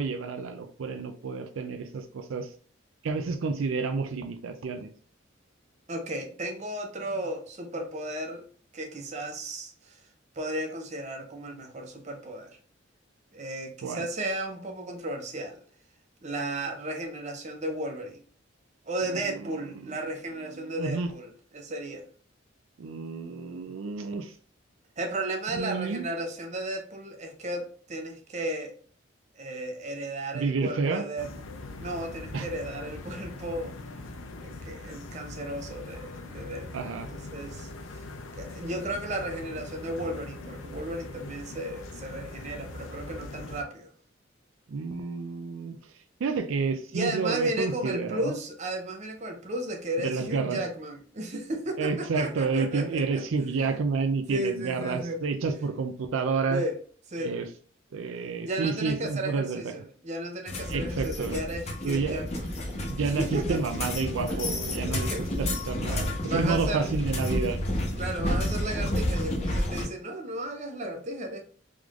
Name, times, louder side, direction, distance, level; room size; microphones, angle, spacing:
voice 1, 0.0-2.5 3.0-4.9 13.8-14.1 19.0-20.0 20.5-21.1 22.8-24.3 25.5-26.1 30.3-31.1 32.3-32.5 36.7-37.1 44.7-45.8 46.2-48.4 50.0-50.6 51.8-56.6 57.2-57.5 57.9-59.7 60.7-61.4 61.8-62.2 62.9-67.6, right 4 dB, 85° right, 0.4 m, -30 dB
voice 2, 5.9-8.5 8.7-10.0 10.4-12.5 13.3-15.6 16.2-18.2 18.9-22.0 25.0-28.7 29.4-31.3 31.8-33.7 34.4-37.7 38.4-43.9 46.9-53.2 53.7-53.8 54.3-55.2 56.5-56.8 57.1-57.4 58.4-62.5 63.0-63.6 64.3-65.3 66.2-66.9 68.0-71.4, right 1 dB, 35° right, 0.6 m, -34 dB
sound 1, 31.2-43.6, left 2 dB, 85° left, 0.5 m, -42 dB
sound 2, 60.5-69.8, left 1 dB, 35° left, 0.8 m, -30 dB
3.7 x 3.2 x 2.4 m
head